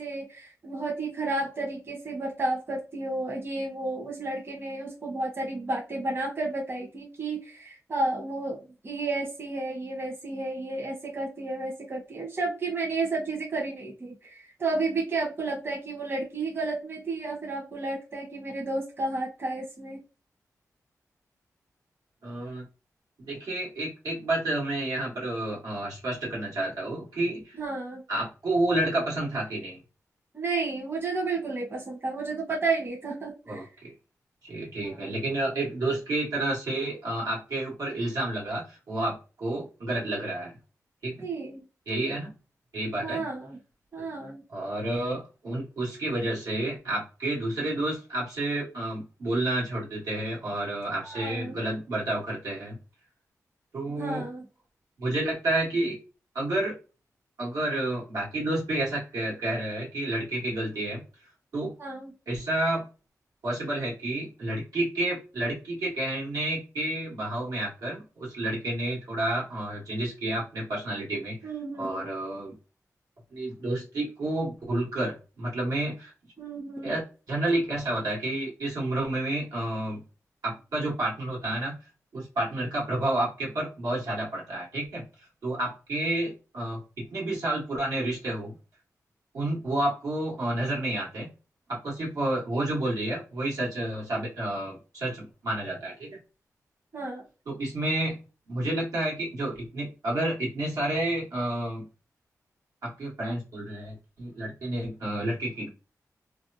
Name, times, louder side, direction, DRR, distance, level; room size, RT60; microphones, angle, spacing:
voice 1, 0.0-20.0 27.5-28.0 30.3-33.6 34.8-35.1 41.2-41.6 43.0-43.6 43.9-44.4 51.1-51.6 53.9-54.4 61.8-62.1 71.4-72.0 76.4-76.9 96.9-97.2, right 3 dB, 40° right, -2 dB, 1.1 m, -32 dB
voice 2, 22.2-22.6 23.2-27.6 28.1-29.8 33.5-33.9 34.4-40.5 41.0-41.2 41.9-42.3 42.7-43.3 44.0-44.1 44.5-52.8 53.7-54.3 55.0-56.0 56.4-56.8 57.4-61.0 61.5-61.7 62.3-62.8 63.4-71.4 71.8-72.5 73.3-76.1 76.8-80.0 80.4-81.7 82.1-85.0 85.4-88.5 89.3-91.3 91.7-96.2 97.5-98.1 98.5-101.9 102.8-105.7, right 1 dB, 90° right, -5 dB, 1.7 m, -30 dB
3.4 x 2.2 x 2.6 m, 0.32 s
wide cardioid pair, 100°, 6 cm